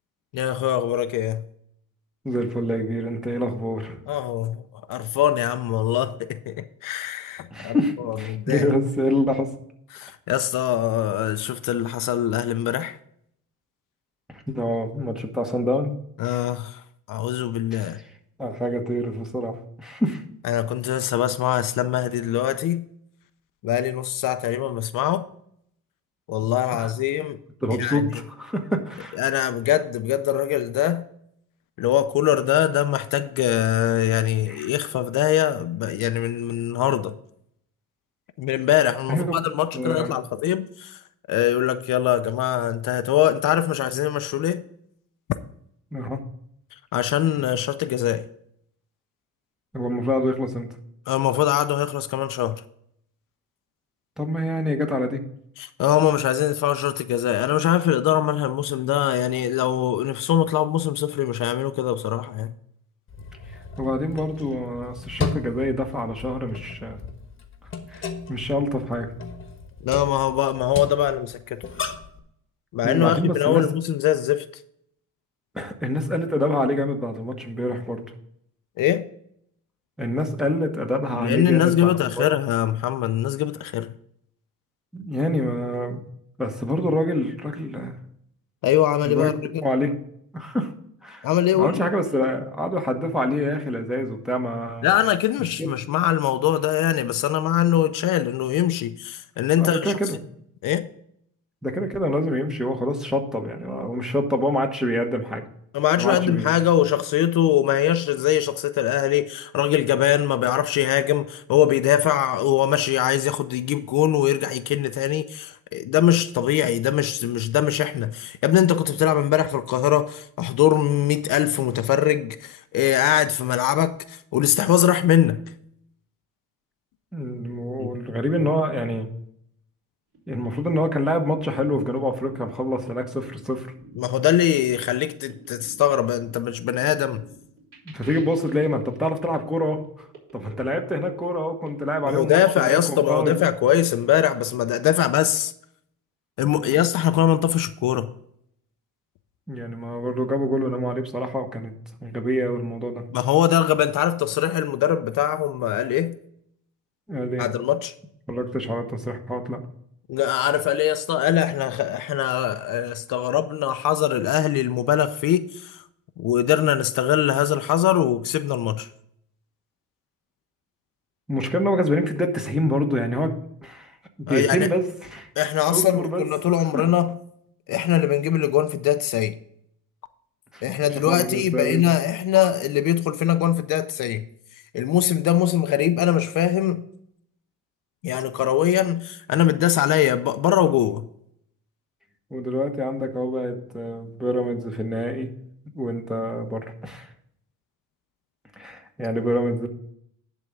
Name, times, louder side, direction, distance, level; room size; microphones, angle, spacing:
voice 1, 0.3-1.4 3.3-3.4 4.1-4.6 4.9-7.8 8.0-8.7 9.9-13.0 16.2-16.8 17.1-18.0 20.4-22.9 23.6-25.2 26.3-27.4 27.8-28.0 29.1-31.1 31.8-37.2 38.4-41.0 41.3-44.6 46.9-48.2 51.1-52.6 55.6-62.5 69.8-71.6 72.7-74.5 78.8-79.1 81.2-83.9 88.6-89.6 91.2-91.9 94.8-99.9 100.6-100.9 105.7-125.4 127.8-127.9 133.9-137.2 142.0-145.5 146.4-148.1 153.1-156.2 157.4-157.9 160.1-165.8 166.2-168.9 174.3-174.7 175.4-177.2 177.7-179.4 180.6-184.3 184.7-186.9 188.0-191.1, left 12 dB, 70° left, 0.6 m, -22 dB
voice 2, 2.2-4.0 7.5-9.5 14.3-15.9 16.2-16.5 17.7-17.9 18.4-20.2 26.7-26.9 27.6-29.2 34.5-34.7 39.1-39.4 39.7-40.2 45.9-46.2 49.7-50.7 54.2-55.2 63.8-67.0 67.9-69.1 72.8-73.7 75.5-78.0 80.0-82.2 84.9-86.0 86.4-88.0 89.0-89.3 89.6-89.9 90.3-90.7 91.0-91.3 91.5-94.9 95.6-95.7 99.6-100.2 101.6-105.4 106.0-106.5 127.1-129.1 130.3-133.7 137.8-140.1 140.3-143.4 146.4-146.8 149.5-151.7 152.0-153.0 157.1-157.5 158.3-159.6 171.3-173.3 173.6-173.9 174.2-175.3 175.7-176.2 176.7-176.8 180.5-181.8 192.3-195.3 195.7-197.1 198.6-199.7, left 1 dB, ahead, 1.2 m, -26 dB
sound 1, 63.1-72.2, left 5 dB, 35° left, 1.2 m, -35 dB
sound 2, 130.1-142.6, right 3 dB, 40° right, 3.6 m, -48 dB
10.5 x 3.6 x 6.5 m
cardioid pair, 115°, 33 cm